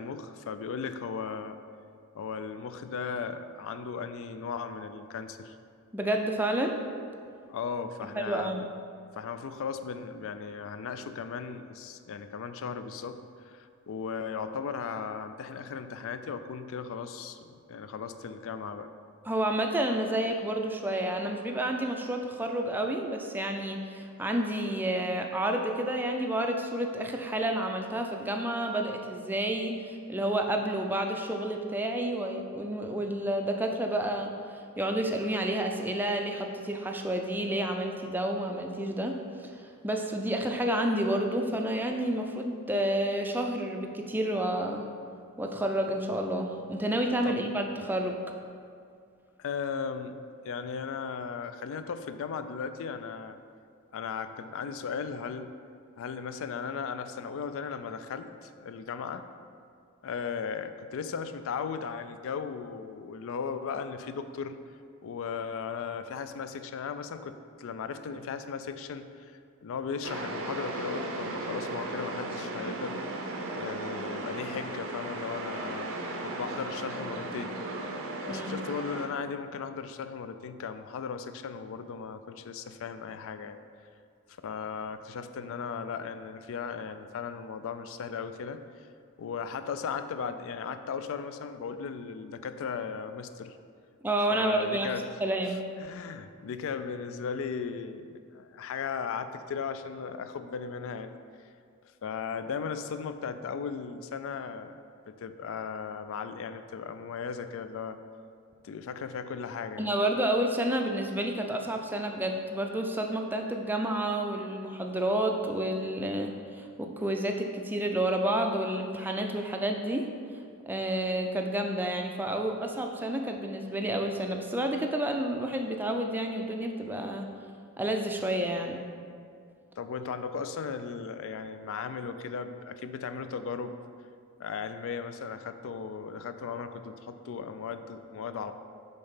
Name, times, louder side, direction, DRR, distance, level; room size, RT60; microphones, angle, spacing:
voice 1, 0.0-1.6 2.1-5.6 7.5-8.6 9.1-18.9 47.2-47.4 49.4-50.2 50.4-53.4 53.9-55.5 56.0-59.2 60.0-64.6 65.0-69.3 69.6-73.0 73.5-75.9 76.2-77.5 78.3-83.6 84.4-88.6 89.2-93.6 94.3-95.0 95.8-101.2 102.0-104.8 105.1-108.0 108.6-109.9 129.8-133.7 134.4-138.5, left 6 dB, 65° left, 10 dB, 0.3 m, -36 dB
voice 2, 5.9-6.8 8.1-8.6 19.3-34.3 34.8-39.1 39.4-44.8 45.4-48.1 78.3-78.5 94.0-94.9 95.2-95.6 109.8-120.1 120.7-127.3 127.8-128.8, right 1 dB, 10° right, 3 dB, 0.4 m, -30 dB
sound 1, 70.0-79.1, right 2 dB, 65° right, 0.6 m, -36 dB
5.3 x 3.9 x 5.6 m, 2.3 s
head